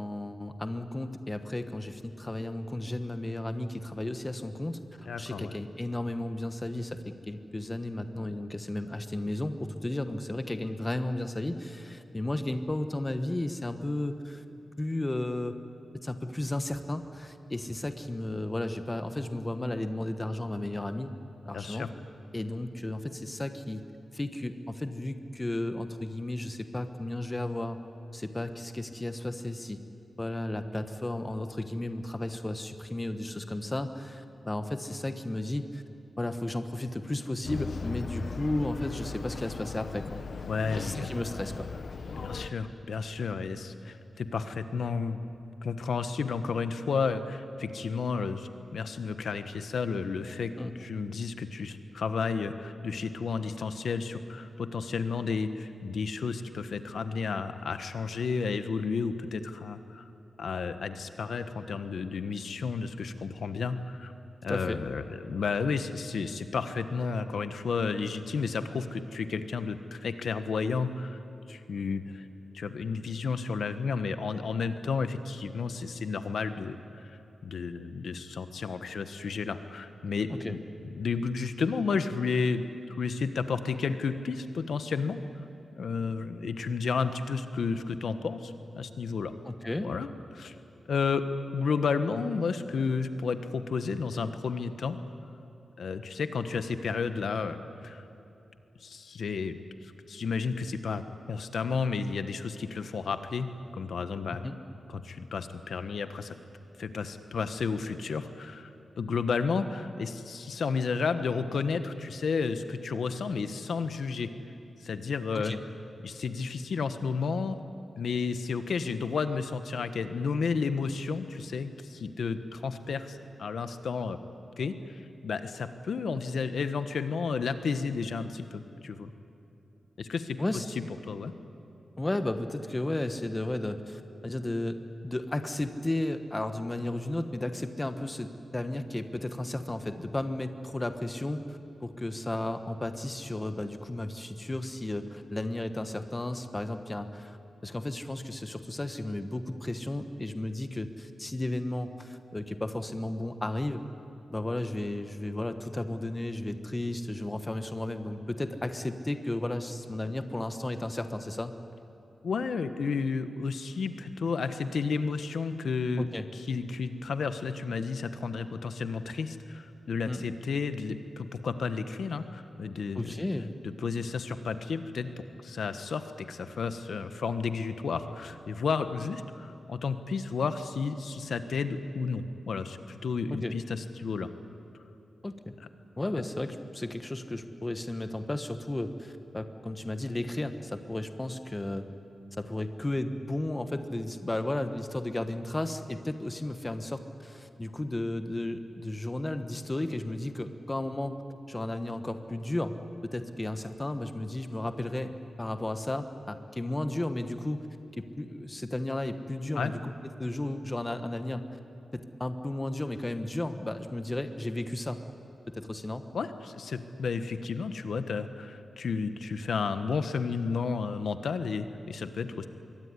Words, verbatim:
en à mon compte et après quand j'ai fini de travailler à mon compte, j'aide ma meilleure amie qui travaille aussi à son compte. Je sais D'accord, qu'elle ouais. gagne énormément bien sa vie, ça fait quelques années maintenant et donc elle s'est même acheté une maison pour tout te dire, donc c'est vrai qu'elle gagne vraiment bien sa vie. Mais moi je gagne pas autant ma vie et c'est un peu plus, heu, en fait, c'est un peu plus incertain et c'est ça qui me voilà, j'ai pas en fait, je me vois mal aller demander d'argent à ma meilleure amie, Bien sûr. largement et donc heu, en fait, c'est ça qui fait que en fait, vu que entre guillemets, je sais pas combien je vais avoir, je sais pas qu'est-ce qu'est-ce qui va se passer si, voilà, la plateforme en entre guillemets, «mon travail» soit supprimé ou des choses comme ça, bah, en fait, c'est ça qui me dit: «Voilà, faut que j'en profite le plus possible», mais du coup, en fait, je sais pas ce qui va se passer après, quoi et Ouais, c'est ça qui me stresse, quoi. bien sûr, bien sûr et c c'est parfaitement compréhensible encore une fois, heu, effectivement, heu, merci de me clarifier ça, le le fait que Mmh. tu me dises que tu travailles, heu, de chez toi en distanciel sur potentiellement des des choses qui peuvent être amenées à à changer, à évoluer ou peut-être à à, à disparaître en termes de de mission, de ce que je comprends bien. Tout à fait. Heu, bah, oui, c'est c'est c'est parfaitement, encore une fois, légitime et ça prouve que tu es quelqu'un de très clairvoyant. Tu tu as une vision sur l'avenir, mais en en même temps, effectivement, c'est c'est normal de de de se sentir anxieux à ce sujet-là. Mais OK. mais justement, moi, je voulais je voulais essayer de t'apporter quelques pistes potentiellement, heu et tu me diras un petit peu ce que ce que tu en penses à ce niveau-là. OK. Voilà. Heu, globalement, moi, ce que je pourrais te proposer dans un premier temps, heu, tu sais, quand tu as ces périodes-là, heu, c'est j'imagine que c'est pas constamment, mais il y a des choses qui te le font rappeler, comme par exemple, bah, Mmh. quand tu passes ton permis, après ça te fait pass passer au futur. Globalement, est-ce si c'est envisageable de reconnaître, tu sais, ce que tu ressens, mais sans te juger? C'est-à-dire, heu, OK. c'est difficile en ce moment, mais c'est OK, j'ai le droit de me sentir inquiet. Nommer l'émotion, tu sais, qui te transperce à l'instant, heu, T, bah, ça peut envisager éventuellement, heu, l'apaiser déjà un petit peu, tu vois? Est-ce que c'est Ouais, c possible pour toi? Ouais? ouais, bah, peut-être que ouais, essayer de ouais, de on va dire de de accepter, alors d'une manière ou d'une autre, mais d'accepter un peu cet avenir qui est peut-être incertain, en fait. De pas me mettre trop la pression pour que ça en pâtisse sur, heu, bah, du coup, ma vie future si, heu, l'avenir est incertain, si par exemple il y a un parce qu'en fait, je pense que c'est surtout ça, c'est que je me mets beaucoup de pression et je me dis que si l'événement, heu, qui est pas forcément bon arrive, bah, voilà, je vais je vais, voilà, tout abandonner, je vais être triste, je vais me renfermer sur moi-même. Donc peut-être accepter que, voilà, s mon avenir pour l'instant est incertain, c'est ça? Ouais, et aussi plutôt accepter l'émotion que OK. qui qui te traverse. Là, tu m'as dit, ça te rendrait potentiellement triste de Mmh. l'accepter, de l'é pou pourquoi pas de l'écrire, hein, de OK. de poser ça sur papier peut-être pour que ça sorte et que ça fasse, heu, forme d'exutoire et voir juste en tant que piste, voir si si ça t'aide ou non. Voilà, c'est plutôt une OK. piste à ce niveau-là. OK. Ouais, bah, c'est vrai que c'est quelque chose que je pourrais essayer de mettre en place, surtout, heu, bah, comme tu m'as dit, l'écrire, ça pourrait je pense que ça pourrait que être bon, en fait, les bah, voilà, l'histoire de garder une trace et peut-être aussi me faire une sorte, du coup, de de de journal, d'historique et je me dis que quand à un moment, j'aurai un avenir encore plus dur, peut-être qui est incertain, bah, je me dis: «Je me rappellerai par rapport à ça, ah, qui est moins dur, mais du coup, qui est plus cet avenir-là est plus dur, mais Ouais, du coup, peut-être le jour où j'aurai un a un avenir peut-être un peu moins dur, mais quand même dur, bah, je me dirai: "J'ai vécu ça"». Peut-être aussi, non? ouais, c'est bah, effectivement, tu vois, tu tu tu fais un bon cheminement, heu, mental et et ça peut être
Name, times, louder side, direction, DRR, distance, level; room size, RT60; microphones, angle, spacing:
voice 1, 0.0-14.4 14.8-15.5 16.0-21.1 21.4-21.9 22.3-23.8 24.1-27.8 28.1-29.8 30.2-35.8 36.2-40.2 40.7-41.7 50.6-50.7 64.5-64.8 80.3-80.5 89.4-89.9 104.4-104.6 115.4-115.6 130.4-130.6 132.0-134.8 135.0-147.4 147.6-153.8 154.3-161.5 166.0-166.3 170.1-170.2 172.9-173.5 183.3-183.5 185.2-185.6 186.0-191.9 192.4-201.2 201.5-202.7 203.1-207.7 207.9-211.4 211.9-215.0 215.5-216.1, left 1 dB, 15° left, 8 dB, 1.3 m, -34 dB
voice 2, 5.1-5.6 21.5-21.9 40.4-41.1 42.2-45.2 45.6-50.5 50.8-60.1 60.4-64.1 64.4-71.2 71.5-72.3 72.5-80.6 80.9-85.2 85.8-89.4 89.8-90.5 90.9-91.3 91.5-95.0 95.8-98.1 98.8-101.0 101.3-104.5 104.9-106.3 106.8-114.3 114.8-115.5 116.0-117.6 118.0-124.2 124.6-129.1 130.0-130.4 130.8-131.3 162.2-173.2 173.6-184.3 209.5-209.7 216.1-222.5, left 5 dB, 75° left, 10 dB, 1.3 m, -32 dB
sound 1, 37.5-42.5, left 4 dB, 55° left, 1.1 m, -38 dB
25.0 x 23.0 x 9.7 m, 2.9 s
wide cardioid pair, 155°, 0 cm